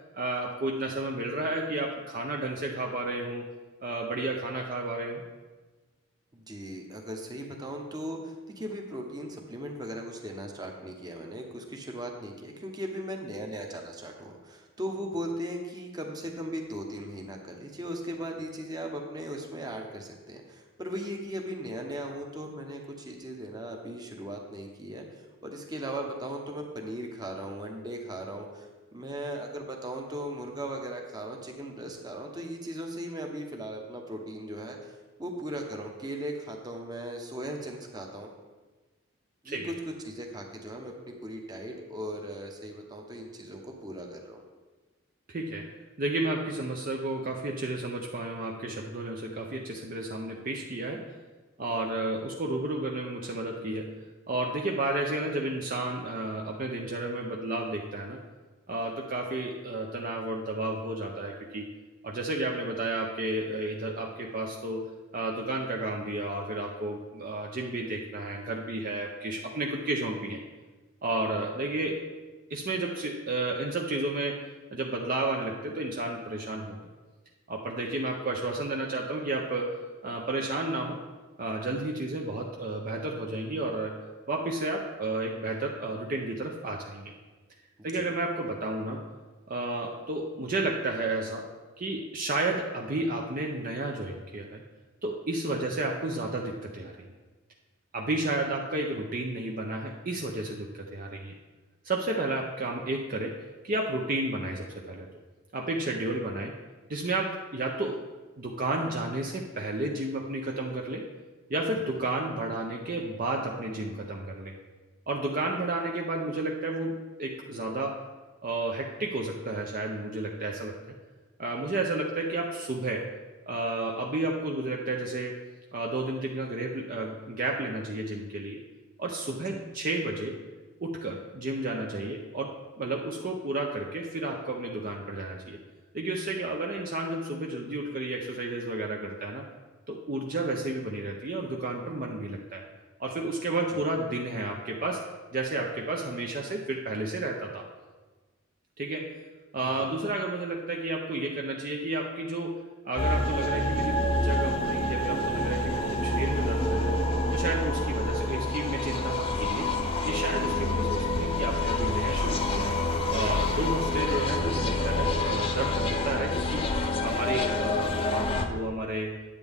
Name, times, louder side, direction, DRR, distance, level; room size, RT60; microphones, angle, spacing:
voice 1, 0.1-3.4 3.8-5.2 39.4-39.7 45.3-45.7 46.0-51.1 51.6-58.2 58.7-61.7 62.0-70.4 71.0-72.0 72.5-76.8 77.5-81.0 81.4-84.0 84.3-87.1 87.8-89.1 89.5-91.5 91.8-94.6 95.0-97.1 97.9-101.3 101.8-105.1 105.5-106.5 106.9-108.0 108.4-111.0 111.5-114.5 115.1-118.0 118.4-120.9 121.4-123.1 123.5-125.4 125.7-128.6 129.0-130.4 130.8-135.6 135.9-139.5 139.9-142.6 143.0-147.6 148.8-149.1 149.5-157.0 157.3-159.7 160.0-162.8 163.1-166.6 167.0-169.2, right 2 dB, 40° right, 0 dB, 0.6 m, -32 dB
voice 2, 6.3-28.7 28.9-34.9 35.2-38.3 39.4-39.7 40.0-44.4 71.3-71.5 87.9-88.1 111.7-111.9 129.3-129.6 143.7-143.8 149.8-150.0, equal, 20° right, 2 dB, 1.0 m, -38 dB
sound 1, 153.0-168.5, left 2 dB, 25° left, 0.6 m, -27 dB
10.0 x 8.0 x 3.6 m, 1.3 s
head